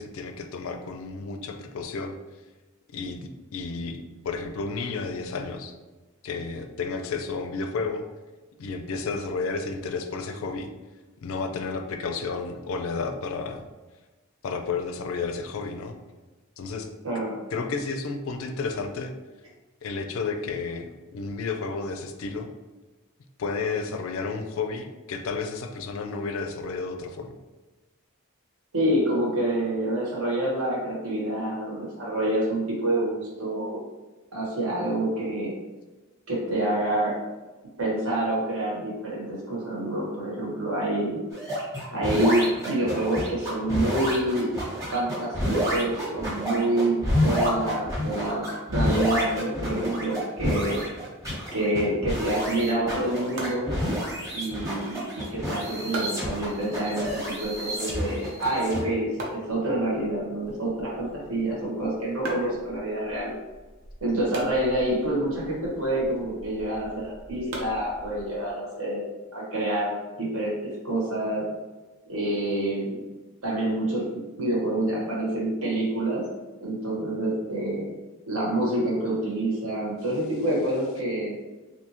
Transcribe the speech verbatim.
se tienen que tomar con mucha precaución y, y, por ejemplo, un niño de diez años que tenga acceso a un videojuego y empiece a desarrollar ese interés por ese hobby, no va a tener la precaución o la edad para, para poder desarrollar ese hobby, ¿no? Entonces, Claro. creo que sí es un punto interesante el hecho de que un videojuego de ese estilo puede desarrollar un hobby que tal vez esa persona no hubiera desarrollado de otra forma. Sí, como que desarrollas la creatividad o desarrollas un tipo de gusto hacia algo que, que te haga pensar o crear diferentes cosas, ¿no? Por ejemplo, hay, hay videojuegos que son muy fantásticos o muy fuera de la de la realidad, por ejemplo, que, que, que te admiran a todo el mundo y, y que te hacen como también pensar en ese tipo de cosas de, ay, ok, es, es otra realidad, no es otra fantasía, son cosas que no conozco en la vida real. Entonces a raíz de ahí, pues mucha gente puede como que llegar a ser artista, puede llegar a ser, a crear diferentes cosas. Eh, también muchos videojuegos ya aparecen películas, entonces este, la música que utilizan, todo ese tipo de cosas que,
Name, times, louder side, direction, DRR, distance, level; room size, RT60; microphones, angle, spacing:
voice 1, 0.0-2.1 2.9-5.7 6.2-8.0 8.6-10.7 11.2-13.6 14.4-15.9 16.6-16.9 17.5-19.1 19.8-22.5 23.4-27.3, left 4 dB, 70° left, 6 dB, 0.4 m, -32 dB
voice 2, 17.0-17.4 28.7-33.8 34.3-35.5 36.3-37.1 37.8-41.2 41.9-44.5 44.9-48.4 48.7-50.8 51.5-53.7 54.3-57.1 57.4-63.3 64.0-71.4 72.1-73.0 73.4-76.2 76.6-77.8 78.3-81.3, right 1 dB, 80° right, -4 dB, 1.3 m, -27 dB
sound 1, 41.3-58.8, equal, 15° right, 0.9 m, -29 dB
sound 2, 53.3-68.5, right 1 dB, 60° right, 0.7 m, -42 dB
3.5 x 2.6 x 2.9 m, 1.2 s
head